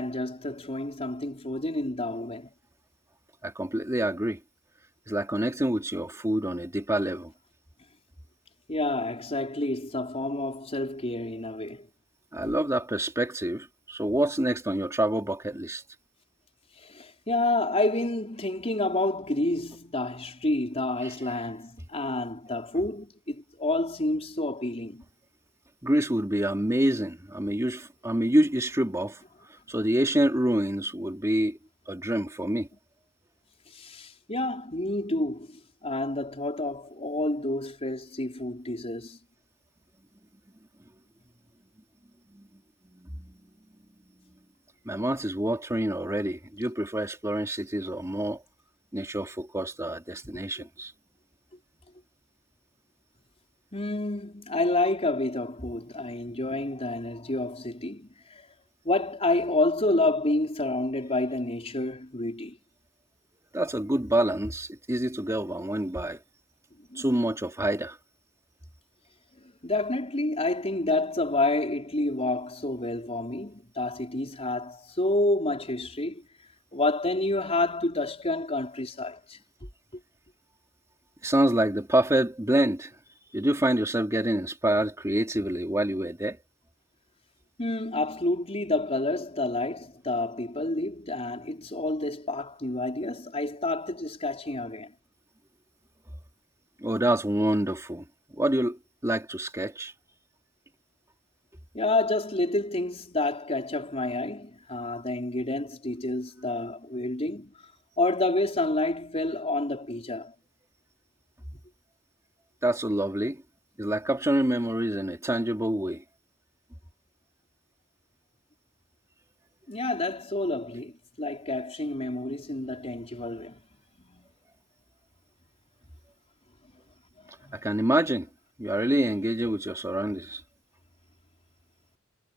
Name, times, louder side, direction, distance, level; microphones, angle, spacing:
voice 1, 0.0-2.5 8.7-11.9 12.4-12.5 16.8-25.0 33.7-39.2 50.3-50.4 53.7-58.5 58.8-62.6 66.9-67.0 69.6-76.3 76.7-79.4 87.6-94.9 101.7-107.6 108.0-110.3 119.7-123.6 124.0-124.3 127.2-127.6, left 2 dB, 30° left, 5.1 m, -29 dB
voice 2, 3.4-4.4 5.1-7.3 12.3-15.8 21.0-21.1 25.8-29.2 29.5-31.6 31.9-32.7 42.3-42.4 42.9-43.3 44.9-48.4 48.9-50.9 63.5-66.2 66.9-68.0 81.2-82.9 83.3-86.4 96.8-98.1 98.3-99.9 112.6-113.4 113.8-116.0 127.5-128.3 128.6-130.4, right 1 dB, 15° right, 2.7 m, -27 dB
head